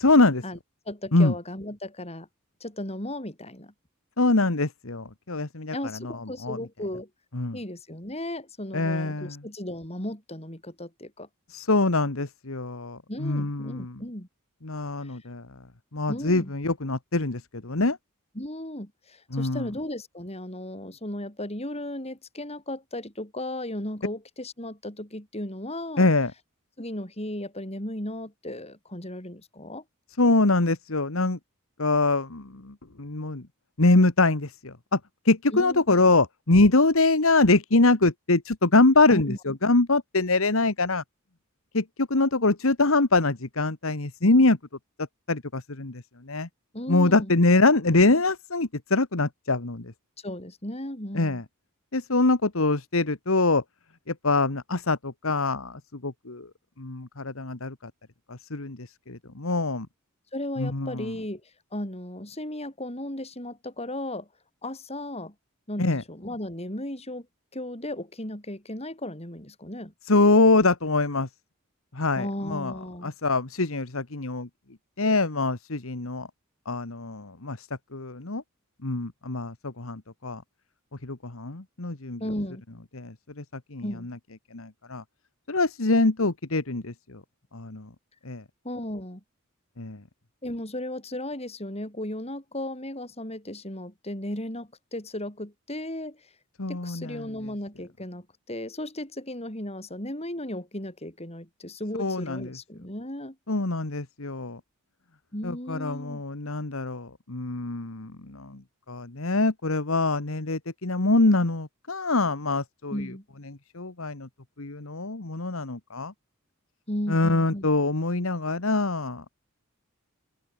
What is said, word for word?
そうなんですあ、ちよ。ょっと今日うん。は頑張ったから、ちょっと飲もうみたいな。そうなんですよ。今日お休みだいや、から飲すごくすもうみたいな。ごくうん。いいですよね。そえの、こうえ。節度を守った飲み方っていうか。そうなんですよ。うーうん、うん、うん。ん。なので、まあ、随うん。分良くなってるんですけどね。うーん。うーそしたらどん。うですかね、あの、そのやっぱり夜寝付けなかったりとか、夜中え。起きてしまった時っていうのは、ええ。次の日やっぱり眠いなって感じられるんですか？そうなんですよ。なんか、うん、もう眠たいんですよ。あ、結局のとこうーん。ろ、二度寝ができなくって、ちょっと頑張ああ。るんですよ。頑張って寝れないから、結局のところ中途半端な時間帯に睡眠薬取っちゃったりとかするんですよね。うもうだってーん。寝らんれなすぎて辛くなっちゃうのです。そうですね、うん。ええ。で、そんなことをしてると、やっぱ、な朝とかすごく、うん、体がだるかったりとかするんですけれども、うーそれはやっぱん。り、あの、睡眠薬を飲んでしまったから、朝、なんええ。て言うんでしょう、まだ眠い状況で起きなきゃいけないから眠いんですかね？そうだと思います。あはい。まあ、あ。朝、主人より先に起きて、まあ、主人の、あの、ま、支度の、うん、あ、まあ、朝ごはんとか、お昼ご飯の準備をすうん。るので、それ先にやんうん。なきゃいけないから、それは自然と起きれるんですよ。あの、ええ。はあ。ええ。でもそれは辛いですよね。こう夜中目が覚めてしまって、寝れなくて辛くて、そで、う薬を飲まなんですよ。なきゃいけなくて、そして次の日の朝、眠いのに起きなきゃいけないってすごいそうな辛いですよんですよ。ね。そうなんですよ。うだからーん。もうなんだろう、うーん、なんかね、これは年齢的なもんなのか、まあ、そういううん。更年期障害の特有のものなのか、うん、うふんふん。ーんと思いながら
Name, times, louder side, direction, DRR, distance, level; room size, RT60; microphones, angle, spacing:
voice 1, 0.0-0.4 1.1-1.3 4.2-5.7 6.0-6.6 7.3-7.6 8.7-9.4 11.5-13.9 14.6-15.5 15.9-18.0 19.3-19.7 26.0-26.3 30.2-31.4 31.8-33.5 33.8-35.0 35.2-41.0 41.7-44.6 45.3-46.5 46.9-49.9 51.1-51.4 51.9-53.6 54.1-56.5 56.8-57.9 58.3-59.9 60.6-61.1 65.8-66.0 70.1-71.3 71.9-72.7 73.0-74.5 75.0-76.3 76.6-77.7 77.9-78.4 78.8-80.4 81.0-82.2 82.9-83.4 83.7-84.2 84.5-85.0 85.5-87.2 87.5-87.9 88.2-88.4 89.8-90.0 96.6-97.3 102.0-102.5 103.5-104.6 105.4-108.6 108.9-113.1 113.5-114.3 114.6-116.1 117.1-119.3, left 2 dB, 65° left, 1.6 m, -24 dB
voice 2, 0.9-2.3 2.6-3.7 5.7-7.1 7.5-11.3 13.1-14.3 15.0-15.1 16.1-16.5 18.3-26.1 26.8-29.8 35.5-35.8 39.1-39.4 46.7-47.4 50.2-51.4 60.3-61.4 61.7-64.3 64.6-65.3 65.7-67.3 67.5-69.9 72.2-73.1 82.2-82.6 83.8-84.1 88.6-89.2 90.4-96.2 96.7-103.4 105.3-106.2 112.9-113.2 116.9-117.7, left 1 dB, 30° left, 7.5 m, -35 dB
open air
head